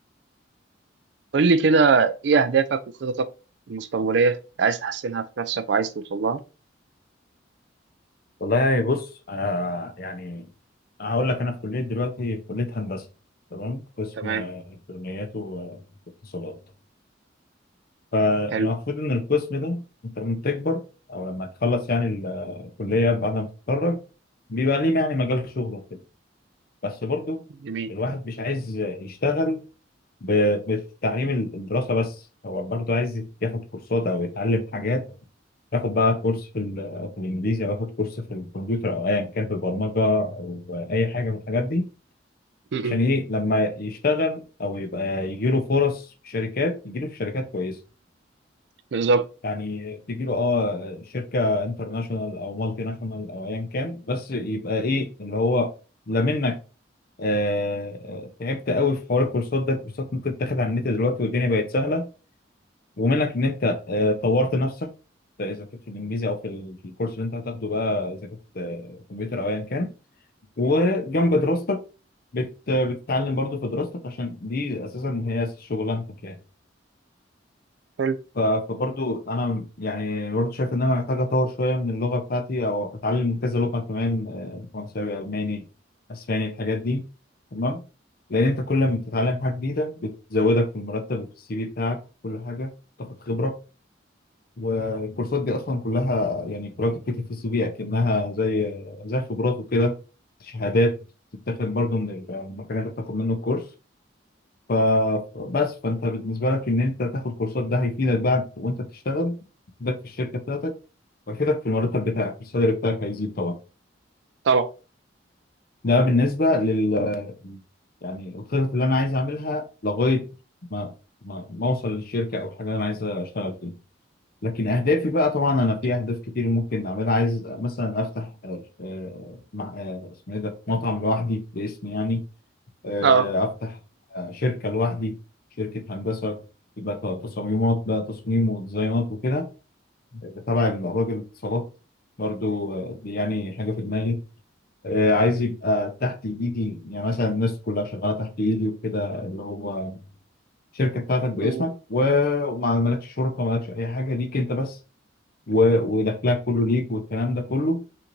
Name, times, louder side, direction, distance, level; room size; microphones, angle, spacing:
voice 1, 1.3-3.3 3.7-6.4 14.2-14.4 18.5-18.7 27.6-27.9 42.7-43.0 48.9-49.3 78.0-78.2 114.5-114.7 133.0-133.3 151.4-151.7, right 4 dB, 65° right, 0.4 m, -21 dB
voice 2, 8.4-10.5 11.0-13.0 13.5-15.8 16.3-16.6 18.1-20.8 21.1-24.0 24.5-26.0 26.8-27.4 27.9-29.6 30.2-32.1 32.4-35.1 35.7-41.9 42.8-47.8 49.4-55.7 56.1-56.6 57.2-62.1 63.0-64.9 65.4-69.9 70.6-71.8 72.3-76.4 78.4-85.7 86.1-87.0 87.5-87.8 88.3-92.7 93.0-93.6 94.6-100.0 100.4-101.0 101.5-103.7 104.7-109.4 109.8-110.8 111.3-113.6 115.8-117.6 118.0-120.2 120.7-120.9 121.2-123.8 124.4-132.3 132.8-133.8 134.1-135.2 135.6-136.4 136.8-139.5 140.2-141.7 142.2-144.2 144.8-150.0 150.7-154.8 155.5-157.8, left 2 dB, 50° left, 0.7 m, -25 dB
5.7 x 2.6 x 3.1 m
head